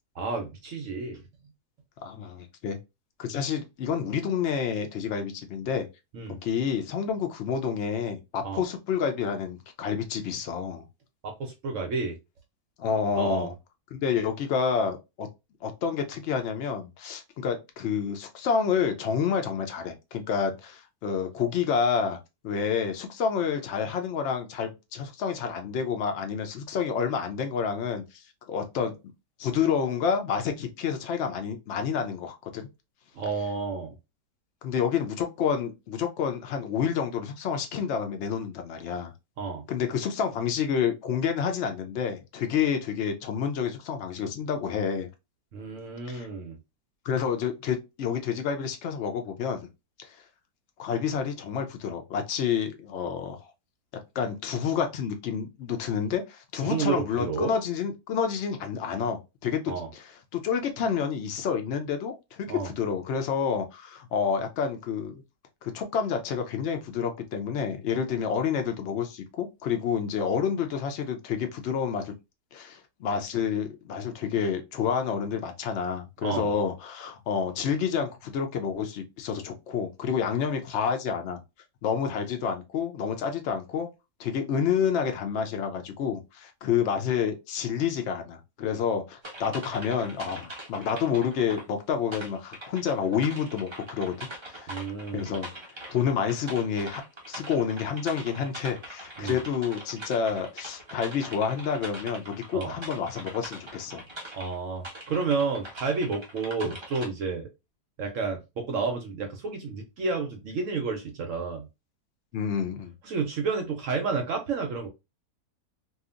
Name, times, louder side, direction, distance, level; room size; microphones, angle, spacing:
voice 1, 0.2-1.2 6.1-6.4 8.4-8.6 11.2-12.2 13.1-13.5 33.2-33.9 39.4-39.6 45.5-46.6 56.6-57.5 59.7-59.9 62.5-62.7 76.2-76.5 94.7-95.3 99.2-99.4 102.5-102.7 104.3-107.5 108.0-111.7 113.0-114.9, right 4 dB, 65° right, 0.8 m, -30 dB
voice 2, 2.0-2.8 3.2-5.9 6.3-10.9 12.8-13.5 13.9-15.3 15.6-22.2 22.4-28.9 29.4-32.7 34.6-39.1 39.7-45.1 46.1-46.3 47.0-49.7 50.0-50.2 50.8-53.4 54.2-65.2 65.6-72.1 72.5-81.4 81.8-83.9 84.2-94.7 95.1-95.5 95.9-97.0 97.3-104.0 106.6-106.7 112.3-112.9, left 7 dB, 65° left, 0.7 m, -29 dB
sound 1, 89.2-91.6 92.1-104.6 104.8-107.1, right 1 dB, 40° right, 0.4 m, -42 dB
2.8 x 2.4 x 2.4 m
omnidirectional pair, 1.7 m